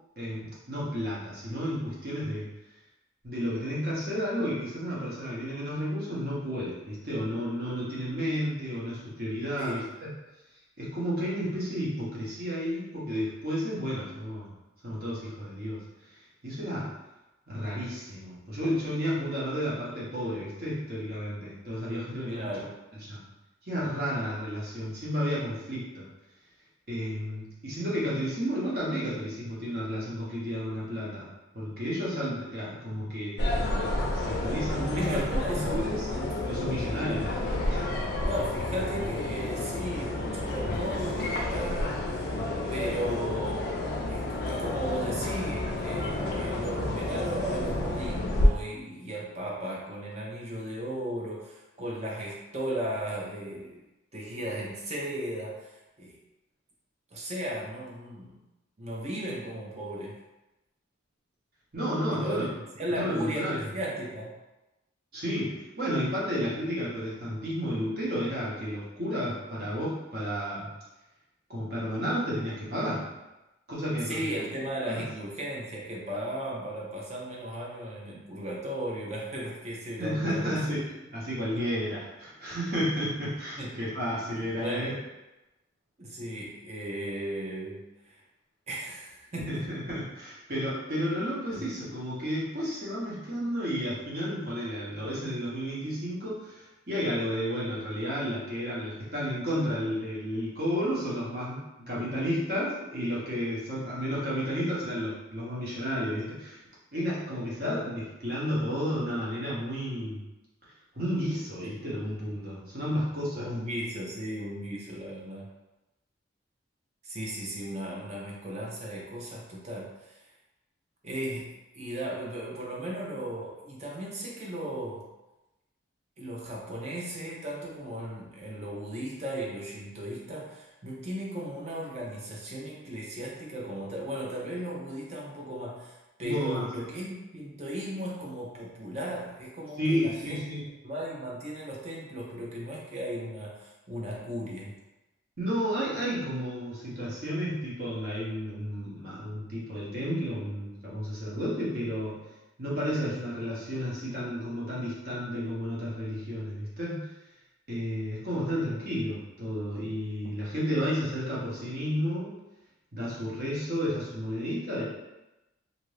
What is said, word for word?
eh, no plata, sino en cuestiones de, de lo que tenés que hacer, algo que quizás una persona que tiene menos recursos no puede, ¿viste? O no, no lo tiene en mente, o no es su prioridad, Sí, ¿viste? Es como que hay una especie de hipocresía ahí, porque después es, bueno, somos, somos todos hijos de Dios. Y eso era rarísimo. Pues yo, yo venía justamente de la parte pobre, ¿viste? Históricamente. Todos sabíamos que venían mucho claro. allá. Y era rara la relación, siempre había conflicto. Eh, y siento que el catolicismo, no también el catolicismo tiene una relación conflictiva con la plata, porque ellos al- eh, como que se actualizan Es que mucho, a poco eso es. pero son millonarios. No, fíjate que sí, muchos no tienen plata, pero como vos decís, eh, en el domingo y, y al Papa con el anillo de oro, con las estolas eh, tejidas en seda, eh, o sea, no, no viven como pobres, No, no, todo lo, es la todo lo curia contrario. eclesiástica. Sí, bueno, y parte de la crítica al protestantismo de Lutero era que los curas, para vos, para como perdonarte, tenías que pagar. Cosa que en el Sí, el tema de las protestantismo. indulgencias que pagaban para pasar menos años en el purgatorio, la verdad que ese era un negocio. Sí, así cualquiera. Qué fácil era, ¿eh? Bueno, sí, eh, Pero, pero lo loco es eso, como que después se va mezclando y al final, ponele, lo ves en el dos mil veinticinco y hay algo de, bueno, en realidad las que eran, los que están en contra del, del cobro son los más capitalistas y los que son menos capitalistas eran los, los más millonarios, ¿viste? Hay una- como que se va mezclando todo de una manera muy, como un guiso, ¿viste? En algún punto. Son ambas cosas. un guiso, sí, un guiso, la verdad. Sí, sí, sí, una, una mezcolanza de cosas total. Eh, y da, por por lo menos lo, y también sé que lo, los japoneses, tanto como en, en lo budista y lo shintoísta, no tienen como una organización eclesiástica como tal. Bueno, tal vez los budistas un poco más, Un poco pero más, lo sí. que es el shintoísmo es como popular, es como que la Sí, sí, gente sí. va y mantiene los templos, pero que no es que hay una, una curia. No, hay, hay como situaciones tipo donde hay un, un- ma- un tipo de templo, un, digamos, un sacerdote, pero no parece que haya una relación así tan, como tan distante como en otras religiones, ¿viste? Eh, es como bastante tranquilo todo. Y la gente va y se acerca por sí mismo, da su rezo, deja su monedita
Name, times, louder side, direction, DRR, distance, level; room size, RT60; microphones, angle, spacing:
voice 1, 0.2-2.5 3.2-9.8 10.8-14.5 14.8-15.8 16.1-16.9 17.5-22.5 23.1-23.2 23.6-26.1 26.9-31.3 31.5-33.4 34.1-37.3 37.7-37.9 61.7-62.5 63.0-63.6 65.1-70.7 71.5-73.1 73.7-74.2 74.9-75.0 80.0-84.9 89.5-106.6 106.9-110.2 110.9-113.5 136.2-136.7 139.8-140.7 145.4-152.2 152.6-157.1 157.7-162.3 162.9-164.8, equal, 50° right, -6 dB, 1.0 m, -32 dB
voice 2, 9.6-9.9 22.3-22.8 34.9-36.1 38.3-42.2 42.7-53.8 54.1-56.2 57.1-58.4 58.8-60.2 62.1-64.4 74.0-80.6 81.5-81.7 83.6-83.8 84.3-85.0 86.0-88.2 88.7-89.7 91.5-91.7 111.6-111.7 113.3-115.5 117.0-120.3 121.0-125.1 126.2-140.5 140.8-144.8, right 1 dB, 35° right, -3 dB, 0.6 m, -36 dB
sound 1, 33.4-48.5, left 1 dB, 55° left, 0.4 m, -30 dB
2.7 x 2.5 x 3.2 m, 1.0 s
head